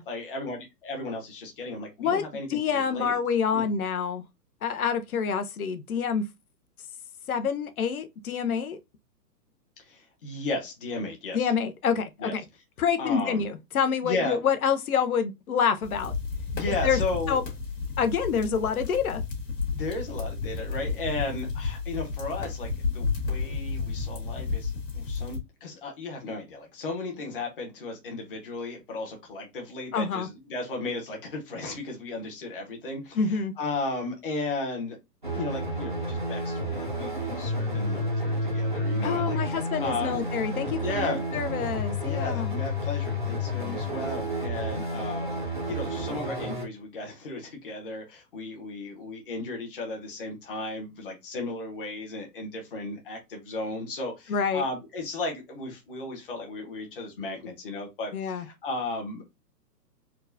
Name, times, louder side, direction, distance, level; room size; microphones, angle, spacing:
voice 1, 0.1-3.2 3.5-3.7 9.8-11.5 12.2-12.3 13.0-13.5 14.0-14.4 16.5-17.4 19.7-35.0 35.3-40.2 40.8-41.2 42.0-59.2, left 2 dB, 35° left, 0.9 m, -35 dB
voice 2, 2.5-4.2 4.6-6.2 7.3-8.8 11.3-12.4 12.8-16.1 16.7-17.0 17.3-17.4 18.0-19.2 29.9-30.3 33.1-33.5 39.0-42.5 54.3-54.6 58.1-58.5, left 6 dB, 60° left, 0.7 m, -27 dB
amb - fire mid, 15.8-25.4, left 4 dB, 80° left, 2.0 m, -32 dB
sound 1, 35.2-46.7, left 1 dB, 30° right, 0.4 m, -30 dB
4.5 x 2.1 x 2.6 m
hypercardioid pair, 175°, 50 cm